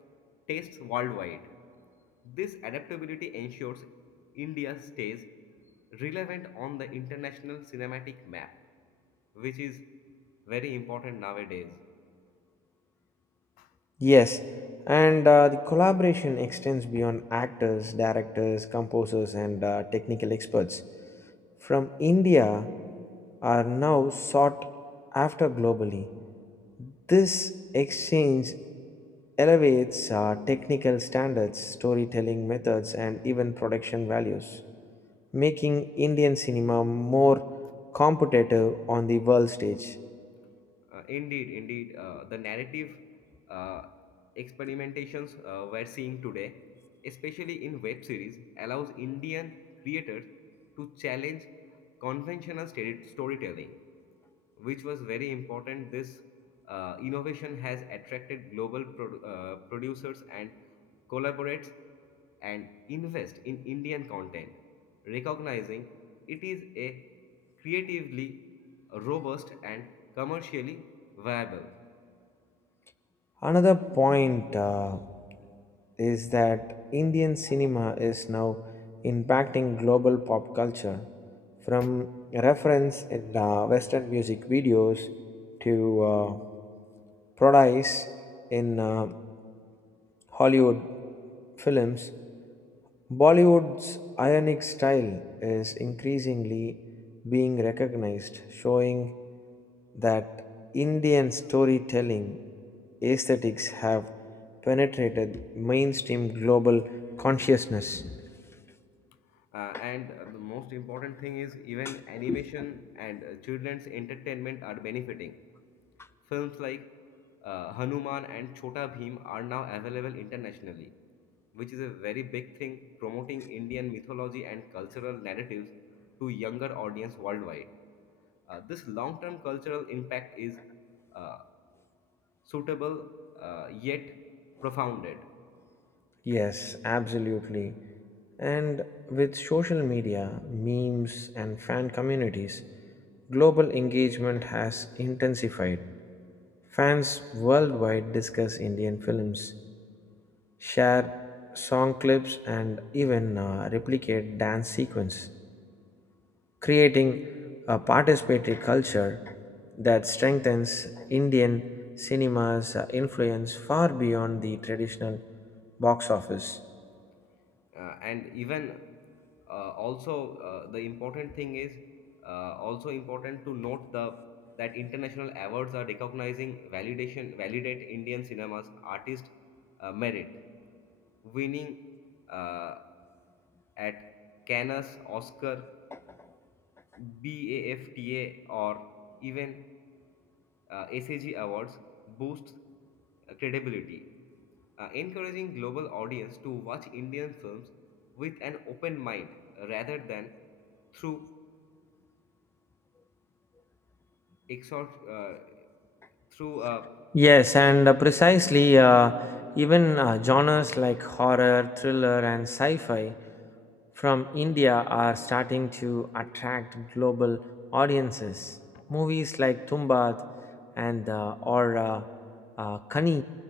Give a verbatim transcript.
tastes worldwide. This adaptability ensures India stays relevant on the international cinematic map, which is very important nowadays. Yes, and uh, the collaboration extends beyond actors, directors, composers, and uh, technical experts from India are now sought after globally. This exchange elevates uh, technical standards, storytelling methods, and even production values, making Indian cinema more competitive on the world stage. Uh, indeed, indeed, uh, the narrative uh, experimentations uh, we're seeing today, especially in web series, allows Indian creators to challenge conventional sta- storytelling, which was very important. This uh, innovation has attracted global produ- uh, producers and collaborates and invest in Indian content, recognizing it is a creatively robust and commercially viable. Another point uh, is that Indian cinema is now impacting global pop culture from reference in uh, Western music videos to uh, parodies in uh, Hollywood films. Bollywood's ionic style is increasingly being recognized, showing that Indian storytelling aesthetics have penetrated mainstream global consciousness. Uh, and uh, the most important thing is even animation and uh, children's entertainment are benefiting. Films like uh, Hanuman and Chota Bheem are now available internationally, which is a very big thing, promoting Indian mythology and cultural narratives to younger audience worldwide. Uh, this long-term cultural impact is uh, suitable uh, yet profounded. Yes, absolutely. And with social media, memes, and fan communities, global engagement has intensified. Fans worldwide discuss Indian films, share song clips, and even uh, replicate dance sequence, creating a participatory culture that strengthens Indian cinema's uh, influence far beyond the traditional box office. Uh, and even uh, also uh, the important thing is uh, also important to note the that international awards are recognizing validation validate Indian cinema's artist uh, merit, winning uh, at Cannes, Oscar, BAFTA, or even uh, S A G awards boosts uh, credibility, uh, encouraging global audience to watch Indian films with an open mind rather than through exhort, uh, through uh, Yes, and uh, precisely, uh, even uh, genres like horror, thriller, and sci fi from India are starting to attract global audiences. Movies like Tumbat and uh, or uh, uh, Kani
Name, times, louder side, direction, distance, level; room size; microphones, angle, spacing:
voice 1, 0.5-1.5 2.2-3.9 4.3-5.3 5.9-8.6 9.3-9.8 10.5-11.8 13.6-13.7 17.0-17.1 40.9-43.2 43.5-43.9 44.4-46.6 47.0-50.3 50.8-51.5 52.0-53.8 54.6-56.2 56.7-60.5 61.1-61.7 62.4-64.6 65.0-65.9 66.3-67.1 67.6-68.5 68.9-70.9 71.2-71.7 77.5-77.7 81.8-81.9 109.5-115.4 116.3-116.9 117.4-120.9 121.5-125.7 126.2-127.7 128.5-130.6 131.1-131.4 132.5-134.2 134.6-135.3 167.7-169.0 169.5-171.9 172.2-174.2 174.6-179.3 179.8-180.4 181.2-181.8 182.3-182.9 183.8-184.1 184.5-185.7 187.0-188.9 189.2-189.7 190.7-192.6 193.3-194.1 194.8-197.7 198.2-200.3 200.9-201.4 204.5-205.7 206.3-207.0 218.7-219.1, left 13 dB, 70° left, 0.7 m, -36 dB
voice 2, 14.0-14.4 14.9-20.8 21.6-22.7 23.4-24.6 25.1-26.1 26.8-28.5 29.4-34.6 35.3-37.4 37.9-40.0 73.4-75.0 76.0-76.7 76.9-78.6 79.0-81.1 81.7-82.1 82.3-85.1 85.6-86.4 87.4-88.1 88.5-89.2 90.3-90.9 91.6-92.1 93.1-96.7 97.2-99.1 99.9-100.3 100.7-102.4 103.0-104.1 104.6-106.9 107.2-108.2 112.3-112.4 136.3-137.8 138.4-142.6 143.3-145.8 146.7-149.5 150.6-151.1 151.5-155.3 156.6-157.2 157.7-159.2 159.8-161.7 162.0-165.2 165.8-166.6 207.1-213.1 214.0-217.4 217.7-218.6 218.9-220.2 220.8-222.1 222.6-223.2, left 3 dB, 15° left, 0.7 m, -25 dB
26.0 x 19.5 x 5.7 m
supercardioid pair, 105°, 16 cm